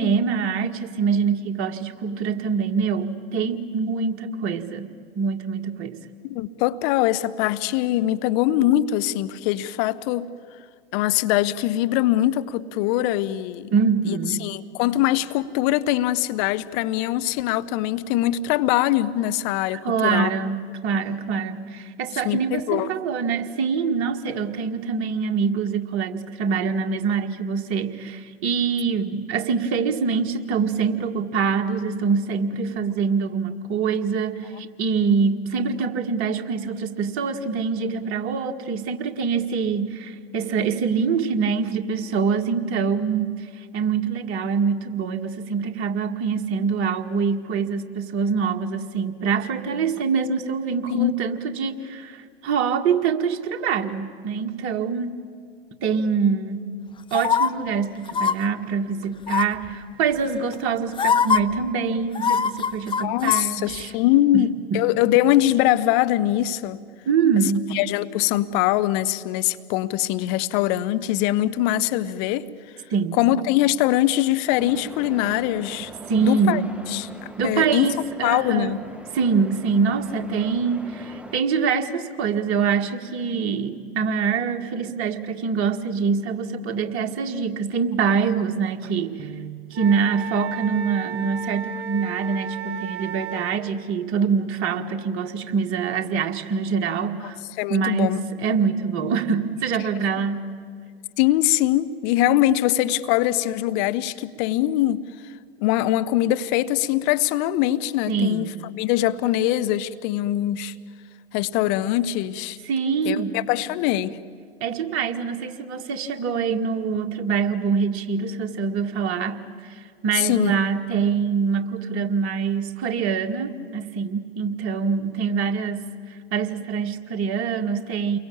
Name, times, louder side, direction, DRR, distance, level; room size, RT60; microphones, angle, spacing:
voice 1, 0.0-6.0 13.7-14.5 19.7-55.1 55.8-56.7 57.1-63.9 64.3-64.8 67.1-67.7 72.9-73.2 76.1-76.7 77.4-78.7 79.1-97.4 97.7-100.5 108.1-108.5 112.7-113.5 114.6-119.8 120.0-125.9 126.3-128.2, right 5 dB, 45° right, 5 dB, 2.0 m, -25 dB
voice 2, 6.3-10.3 10.9-13.7 14.1-20.3 22.1-22.9 50.9-51.1 63.0-66.8 67.7-72.5 73.2-75.9 76.2-76.6 76.9-77.1 77.4-77.9 78.2-78.8 97.6-98.2 101.2-105.0 105.6-108.5 108.8-110.7 111.3-112.6 113.0-114.2 120.1-120.5, left 14 dB, 50° left, 15 dB, 1.1 m, -22 dB
sound 1, 57.1-57.5 58.1-58.3 59.3-59.7 60.5-60.6 61.0-61.4 62.2-63.4 63.7-63.8, left 6 dB, 15° left, 0.7 m, -21 dB
sound 2, 74.5-81.4, right 2 dB, 5° right, 1.7 m, -41 dB
Wind instrument woodwind instrument, 89.7-93.6, right 8 dB, 70° right, 1.8 m, -34 dB
29.0 x 22.5 x 8.8 m, 2.1 s
hypercardioid pair, 100°, 32 cm